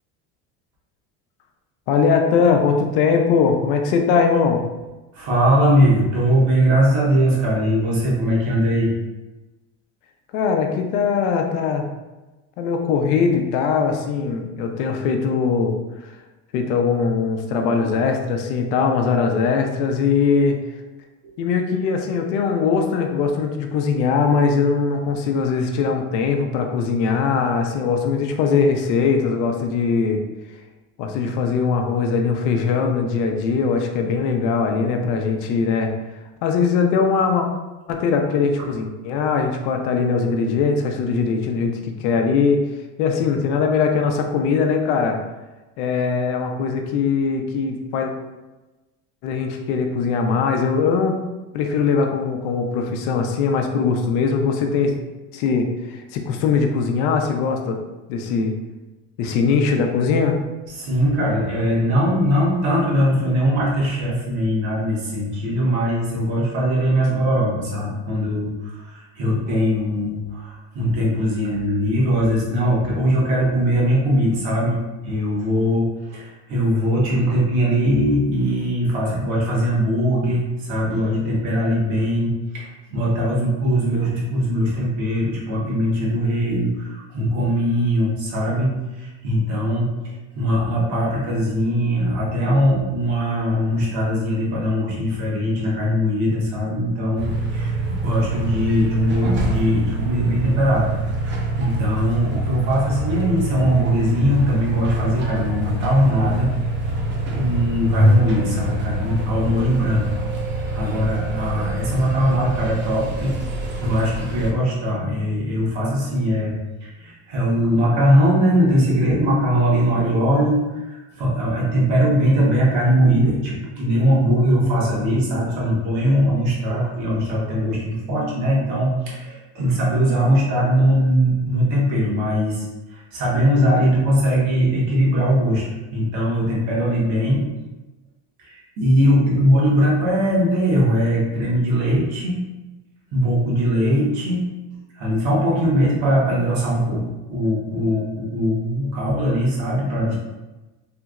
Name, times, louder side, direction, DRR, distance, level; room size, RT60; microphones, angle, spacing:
voice 1, 1.9-4.6 10.3-11.9 12.6-15.8 16.5-20.6 21.4-30.2 31.0-35.9 36.4-37.5 37.9-42.6 43.0-45.2 45.8-48.1 49.2-51.2 51.5-54.9 55.3-57.8 58.1-58.5 59.2-60.4, left 5 dB, 80° left, 4 dB, 0.6 m, -20 dB
voice 2, 5.1-8.9 21.2-21.4 60.7-89.9 90.3-101.0 101.6-106.5 107.0-110.2 110.7-113.4 113.8-116.6 116.8-132.6 132.9-135.7 135.9-137.5 138.4-142.4 143.1-144.4 144.9-147.0 147.3-150.2, equal, 55° right, -5 dB, 1.3 m, -20 dB
sound 1, 97.2-114.5, right 1 dB, 35° right, 0.6 m, -25 dB
3.3 x 2.9 x 2.4 m, 1.1 s
cardioid pair, 130°, 34 cm